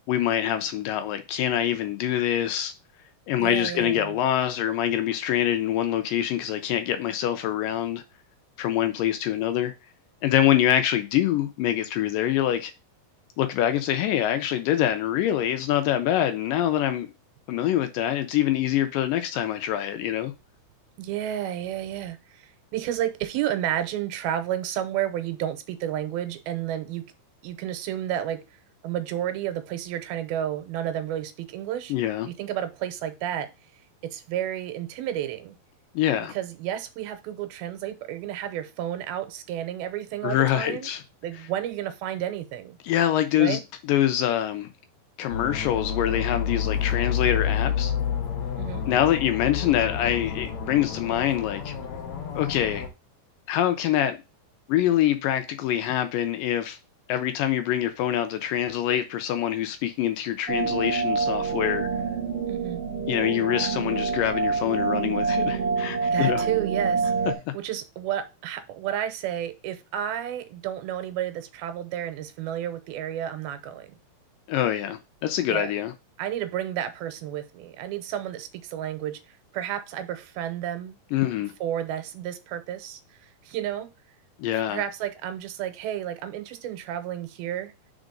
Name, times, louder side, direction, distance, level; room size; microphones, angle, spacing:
voice 1, 0.1-2.7 3.3-8.0 8.6-9.7 10.2-12.7 13.4-17.1 17.5-20.3 31.9-32.3 36.0-36.3 40.2-41.0 42.8-43.6 43.9-44.7 45.2-47.9 48.9-51.7 52.4-52.9 53.5-54.2 54.7-56.8 57.1-61.9 63.1-66.4 74.5-75.9 81.1-81.5 84.4-84.8, left 11 dB, 80° left, 2.1 m, -25 dB
voice 2, 3.4-4.1 21.0-27.0 27.4-28.4 28.8-31.9 32.3-33.5 34.0-35.6 36.3-40.9 41.2-42.8 43.4-43.6 48.6-48.9 62.5-62.8 66.0-67.1 67.5-74.0 75.5-75.7 76.2-81.0 81.6-83.9 84.7-87.7, right 11 dB, 85° right, 2.7 m, -31 dB
sound 1, 45.3-52.9, left 8 dB, 65° left, 2.0 m, -29 dB
sound 2, 60.5-67.3, right 5 dB, 70° right, 1.3 m, -26 dB
5.1 x 4.4 x 5.1 m
omnidirectional pair, 4.3 m